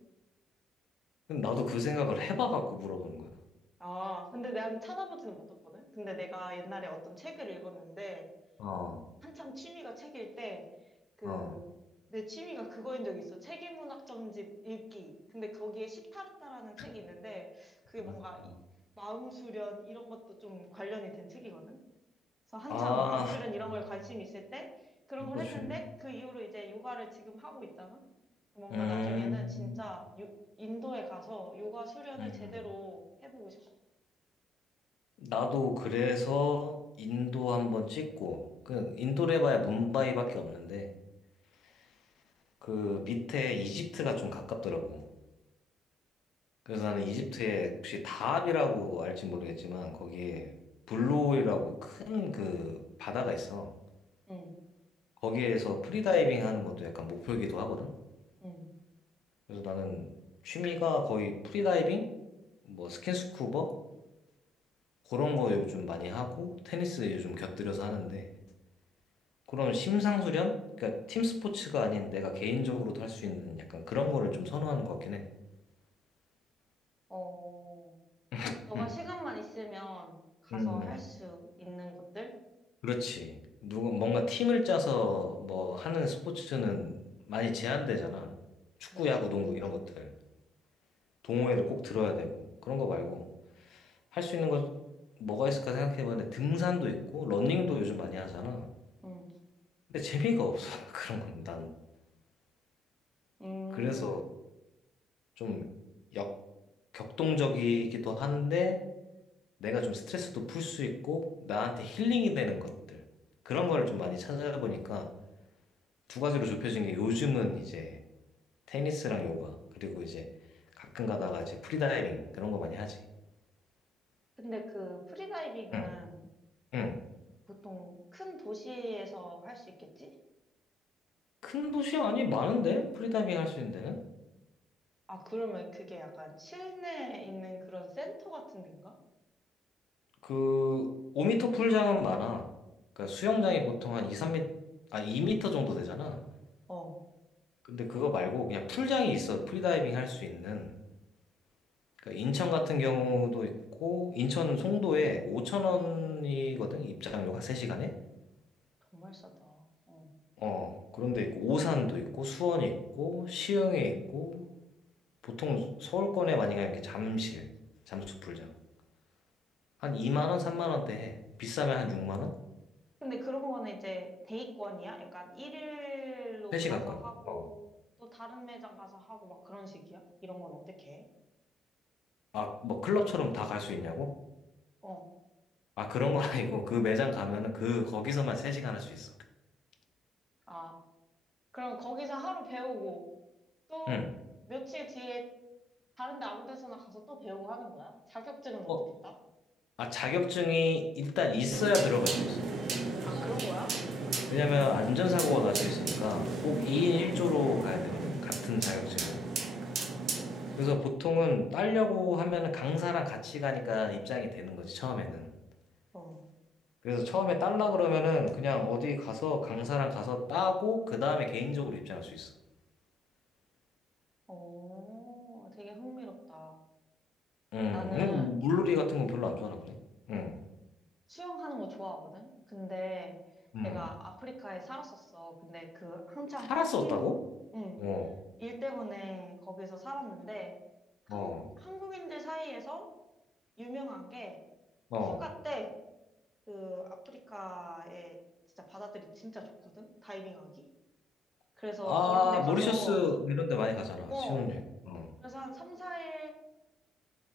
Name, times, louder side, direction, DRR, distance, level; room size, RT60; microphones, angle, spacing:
voice 1, 1.3-3.3 8.6-9.0 11.2-11.6 16.8-16.9 18.0-18.1 22.7-23.4 25.3-25.8 28.7-29.8 32.2-32.6 35.2-40.9 42.6-45.0 46.7-50.5 50.9-53.7 55.2-57.9 59.5-60.1 60.4-62.1 62.7-63.7 65.1-68.3 69.5-75.2 78.3-78.9 80.5-80.9 82.8-83.4 83.6-86.9 87.3-88.3 88.8-90.1 91.2-93.2 93.7-93.8 94.1-94.7 95.2-98.7 99.9-101.7 103.7-104.2 105.4-105.7 106.1-106.3 106.9-108.8 109.6-113.0 113.5-115.1 116.1-118.0 118.7-120.2 120.8-123.0 125.7-125.9 126.7-127.0 131.4-134.0 140.2-140.9 141.1-142.5 143.0-144.5 144.9-146.2 147.7-150.7 152.1-153.5 153.8-157.9 160.4-164.4 165.2-167.5 167.9-168.5 169.8-172.3 176.5-177.0 177.3-177.4 182.3-184.1 185.8-189.1 193.9-194.1 198.7-198.8 199.8-202.5 204.3-209.2 210.6-215.3 216.8-222.3 227.5-229.8 230.1-230.4 233.5-233.9 236.5-237.1 237.8-238.1 241.1-241.5 244.9-245.2 251.8-254.6 254.9-255.1, left 4 dB, 90° left, 5 dB, 0.3 m, -32 dB
voice 2, 3.8-8.3 9.2-10.6 11.2-11.7 12.1-18.5 19.0-21.8 22.5-24.7 25.1-28.0 28.5-30.3 30.6-33.7 47.1-47.3 54.3-54.5 58.4-58.7 77.1-78.0 78.7-82.3 88.9-89.0 99.0-99.3 103.4-104.2 124.4-126.3 127.6-130.1 135.1-138.9 146.7-146.9 158.9-160.1 173.0-177.6 178.0-181.1 184.8-185.1 190.5-190.8 191.5-193.0 193.7-194.0 194.5-195.3 196.0-198.7 199.0-199.1 203.0-203.8 208.6-208.9 215.9-216.2 224.3-226.6 227.7-228.3 231.1-233.2 233.6-237.2 237.5-237.8 238.4-240.5 241.1-242.9 243.6-244.4 245.1-245.8 246.5-248.2 248.6-250.6 251.6-253.0 254.1-254.5 255.2-256.3, equal, 5° right, 2 dB, 0.6 m, -42 dB
sound 1, 201.5-210.7, right 3 dB, 65° right, 0.5 m, -35 dB
4.1 x 2.5 x 2.5 m, 0.95 s
cardioid pair, 120°, 0 cm